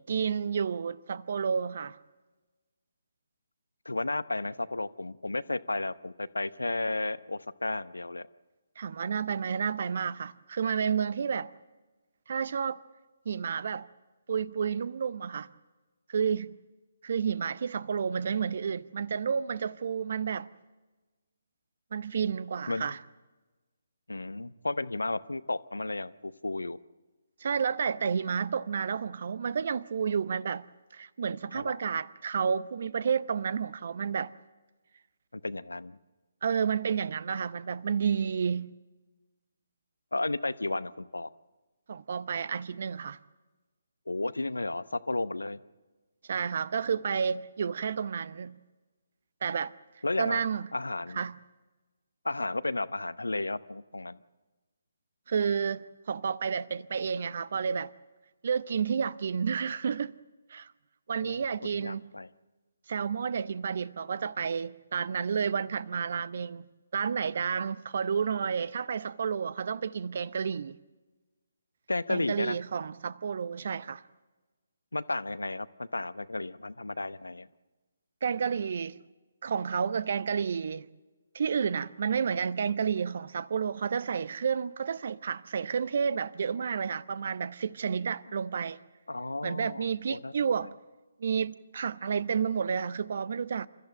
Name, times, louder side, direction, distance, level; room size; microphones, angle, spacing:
voice 1, 0.1-2.0 8.8-11.5 12.3-12.8 13.3-13.9 14.3-15.5 16.1-16.5 17.0-20.5 21.9-23.0 27.4-30.6 30.9-34.3 36.4-38.7 41.9-43.2 46.3-48.6 49.4-49.7 50.2-50.7 51.1-51.4 55.3-57.9 58.4-60.1 60.5-60.7 61.1-62.1 62.9-66.7 66.9-70.8 72.1-74.0 78.2-79.0 79.4-80.9 81.3-88.8 89.4-90.7 91.2-93.7, right 6 dB, 50° right, 0.8 m, -30 dB
voice 2, 3.8-8.3 22.7-23.0 24.1-26.8 31.5-31.8 35.3-36.0 40.1-41.3 44.1-45.6 50.0-50.4 50.7-51.2 52.2-54.2 61.2-62.3 71.9-72.6 74.9-77.5 89.1-90.7, left 2 dB, 75° left, 0.8 m, -33 dB
28.0 x 14.0 x 8.8 m
figure-of-eight pair, 140°, 0 cm